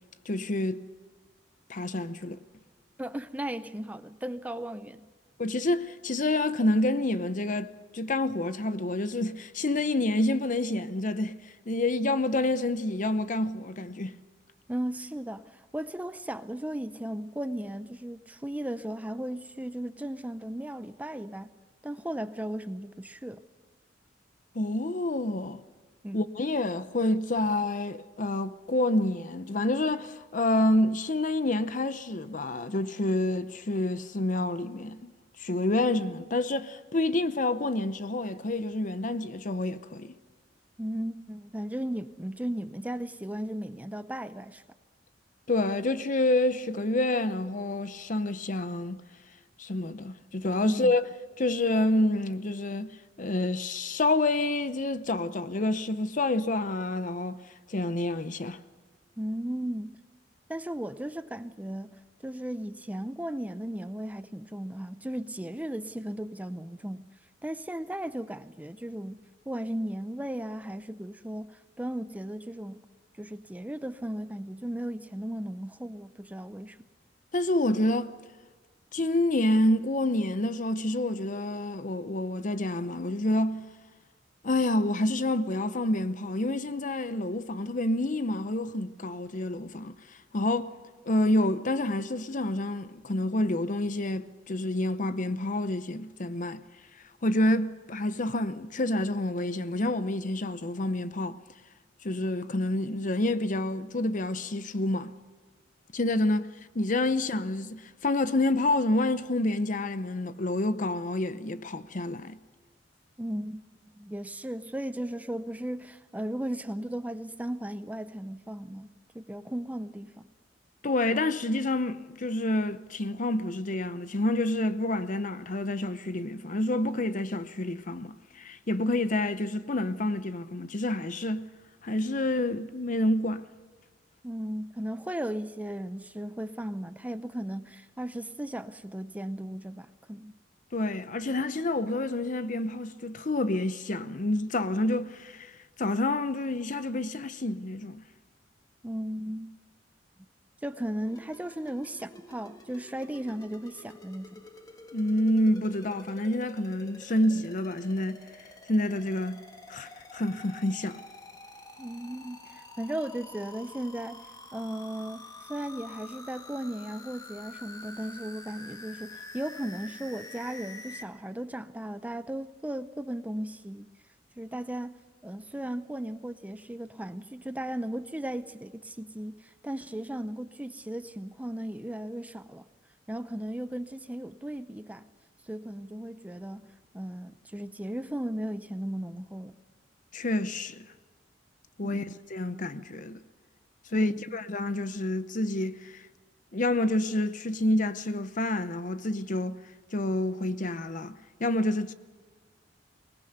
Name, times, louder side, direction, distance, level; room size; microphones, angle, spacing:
voice 1, 0.3-0.8 1.7-2.4 5.4-11.3 11.7-14.1 24.5-25.6 26.1-35.1 35.4-40.2 45.5-49.0 49.6-51.1 51.4-52.9 53.2-57.4 57.7-58.6 77.3-78.1 78.9-83.7 84.4-90.7 91.1-96.6 97.2-101.4 102.0-105.1 105.9-106.5 106.7-112.4 120.8-131.5 131.8-133.5 140.7-145.5 145.8-148.0 154.9-158.2 158.7-159.4 159.7-161.0 190.1-190.8 191.8-193.2 193.9-196.0 196.5-199.6 199.9-201.9, left 1 dB, 45° left, 0.8 m, -28 dB
voice 2, 3.0-5.1 14.7-21.5 21.8-23.4 26.0-26.2 40.8-44.6 50.6-50.9 59.2-60.0 60.5-67.1 67.4-72.8 73.2-76.8 113.2-113.6 114.0-120.2 134.2-140.3 148.8-149.5 150.6-154.4 161.8-173.9 174.4-182.6 183.1-185.1 185.4-186.6 186.9-189.6 191.8-192.1 193.9-194.4, right 1 dB, 10° right, 0.6 m, -36 dB
sound 1, 151.1-171.0, left 2 dB, 20° left, 1.3 m, -48 dB
23.5 x 19.5 x 6.7 m
head